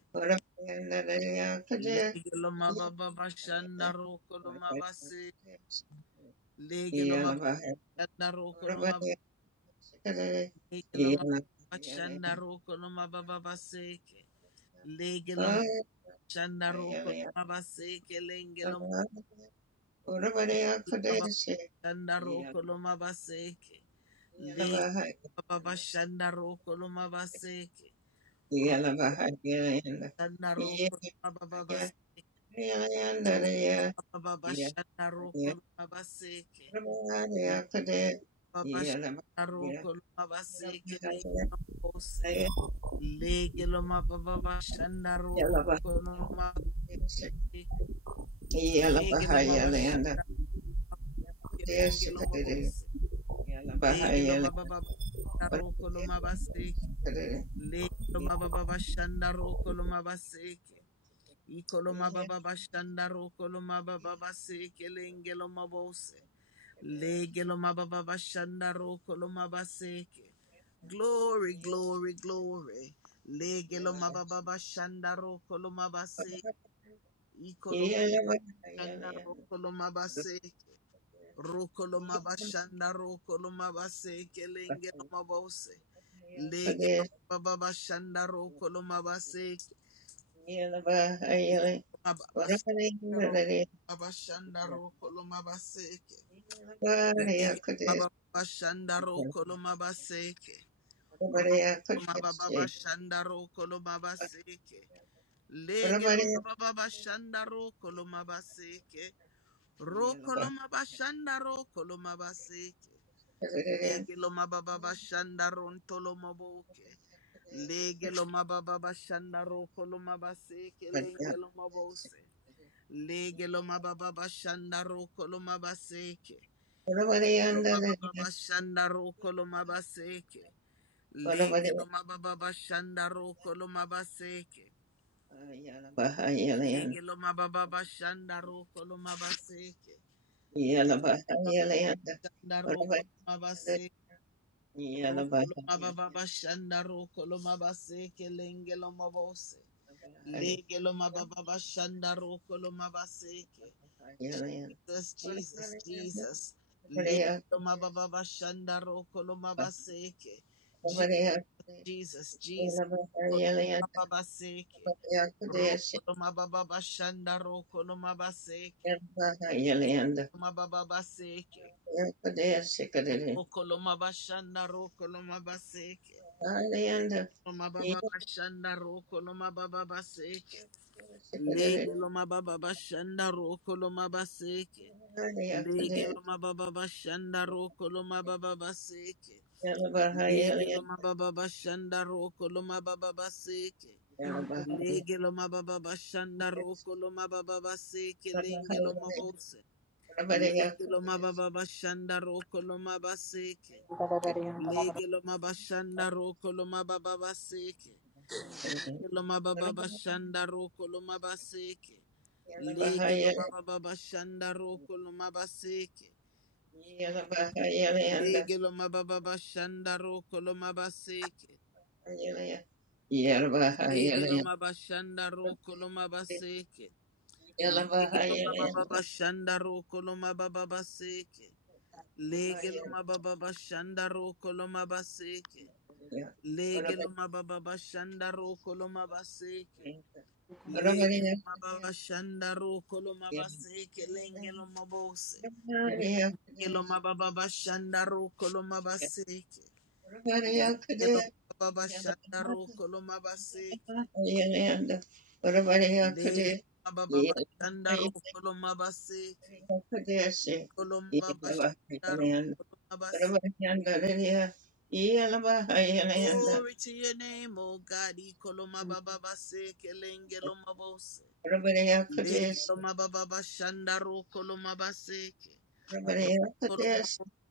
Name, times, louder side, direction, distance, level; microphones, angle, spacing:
voice 1, 0.1-2.1 4.5-4.8 5.5-5.8 6.9-7.7 8.7-9.1 10.0-10.5 10.9-11.4 11.9-12.2 15.4-15.8 16.9-17.3 18.6-19.2 20.1-21.6 24.4-25.1 28.5-30.1 30.6-30.9 31.7-31.9 32.5-33.9 34.5-34.7 35.3-35.5 36.7-38.2 38.6-39.2 39.6-39.8 40.6-41.5 42.2-42.5 45.4-45.8 47.1-47.3 48.5-50.2 51.7-52.7 53.5-54.5 55.5-55.6 56.0-56.1 57.0-57.4 58.2-58.3 62.2-62.3 77.7-79.2 84.7-84.8 86.2-86.4 86.7-87.1 90.5-91.8 92.4-93.7 96.6-98.0 99.2-99.3 101.2-102.0 102.5-102.7 105.8-106.4 110.4-110.5 113.4-114.1 117.5-117.6 120.9-121.3 126.9-128.3 131.2-131.8 135.3-137.0 140.5-142.2 142.7-143.0 143.7-143.8 144.8-145.5 150.3-150.5 154.0-154.7 155.2-156.3 157.0-157.4 159.6-159.7 160.8-161.4 161.7-161.8 162.6-163.8 164.9-165.9 168.8-170.3 171.9-173.4 176.2-177.3 177.8-178.0 181.5-181.9 185.1-186.2 189.6-190.8 194.2-195.0 198.3-199.2 200.2-200.7 208.6-209.0 212.5-213.5 216.9-218.4 222.1-222.6 223.1-224.4 225.4-225.5 226.3-226.4 227.6-228.7 232.5-232.8 236.1-236.3 236.7-237.1 239.9-240.0 240.7-241.4 243.3-243.4 244.4-244.5 245.4-246.7 250.1-251.3 252.4-252.6 253.9-255.0 255.4-256.6 257.1-257.4 257.9-258.1 259.7-260.7 261.1-262.5 263.1-264.5 264.9-266.6 271.4-272.7 275.9-277.2, right 2 dB, 40° right, 4.3 m, -30 dB
voice 2, 1.8-5.3 5.9-6.0 6.6-7.4 8.0-9.0 10.7-11.2 11.8-14.2 14.8-15.6 16.3-18.9 21.1-21.3 21.8-23.8 24.4-24.8 25.5-27.9 28.6-28.8 30.2-30.8 31.2-31.9 33.3-33.5 34.1-34.7 35.0-36.7 37.4-37.6 38.5-38.9 39.4-41.2 41.8-42.3 43.0-45.6 45.8-46.5 47.5-47.7 48.8-50.0 51.7-52.9 53.9-54.9 55.4-56.7 57.6-60.8 61.5-66.2 66.6-70.3 70.8-72.9 73.2-76.4 77.3-77.9 78.8-80.8 81.4-85.8 86.3-86.9 87.3-89.7 89.9-90.0 92.0-92.6 93.1-93.4 93.9-96.2 96.5-96.6 97.2-97.6 97.9-100.6 101.3-101.6 102.0-104.9 105.5-109.1 109.8-112.7 113.7-117.0 117.5-122.2 122.9-126.4 127.5-130.5 131.1-134.7 136.6-140.0 140.7-141.0 142.4-142.9 143.3-143.9 145.0-149.6 150.3-153.7 154.3-154.4 154.9-156.5 156.9-157.2 157.5-160.4 160.8-161.1 161.9-162.8 163.3-163.4 164.0-164.9 165.5-165.8 166.1-168.9 169.8-169.9 170.3-171.7 173.4-176.2 177.5-180.6 181.4-184.9 185.5-189.4 190.1-194.0 194.6-199.6 200.3-203.8 204.6-208.0 209.0-212.0 212.6-216.1 218.0-221.3 223.9-226.9 227.6-228.1 228.4-231.5 232.2-235.7 236.4-239.9 240.7-245.4 246.6-249.7 250.5-250.7 251.0-251.2 251.6-254.0 256.0-256.6 256.8-257.3 257.6-259.6 260.8-261.6 262.0-262.2 262.9-263.2 266.2-271.3 272.1-275.6 275.9-276.0 276.2-276.3 276.7-277.0, left 3 dB, 75° left, 4.0 m, -36 dB
sound 1, 41.2-59.9, right 1 dB, 80° right, 1.9 m, -35 dB
voice 3, 194.2-194.8 203.9-205.0 208.3-208.9 217.0-217.3 231.9-232.0 232.3-232.5 240.5-240.9 245.8-246.0 250.4-250.5 268.8-269.0, equal, ahead, 2.7 m, -38 dB
head